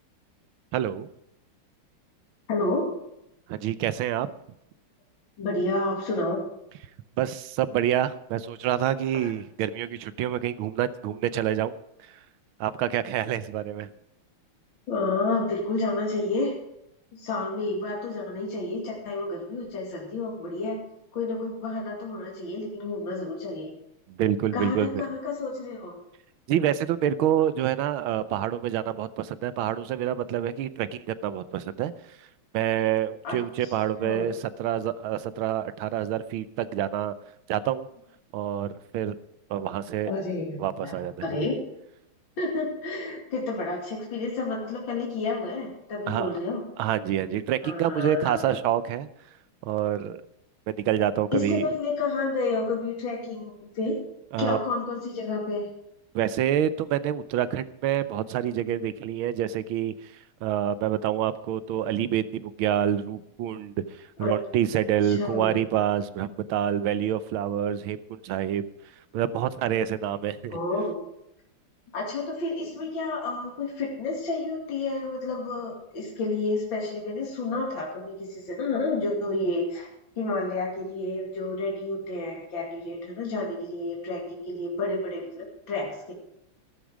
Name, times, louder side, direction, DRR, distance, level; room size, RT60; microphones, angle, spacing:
voice 1, 0.7-1.1 3.5-4.3 7.2-11.7 12.6-13.9 24.1-25.0 26.5-31.9 32.5-37.1 37.5-37.9 38.3-39.2 39.5-40.1 40.6-41.1 46.1-46.3 46.8-49.1 49.6-50.2 50.7-51.6 54.3-54.6 56.1-59.9 60.4-68.6 69.1-70.6, right 10 dB, 75° right, 15 dB, 1.4 m, -27 dB
voice 2, 2.5-2.9 5.4-6.4 9.2-9.3 14.9-16.5 17.1-20.8 21.1-23.7 24.5-26.0 33.2-34.3 40.1-41.6 42.4-46.6 47.6-48.6 51.3-54.0 54.4-55.7 64.2-64.3 65.0-65.6 70.5-71.0 71.9-79.9 80.2-86.1, left 3 dB, 60° left, -2 dB, 3.2 m, -30 dB
13.5 x 12.5 x 4.9 m, 0.82 s
omnidirectional pair, 2.4 m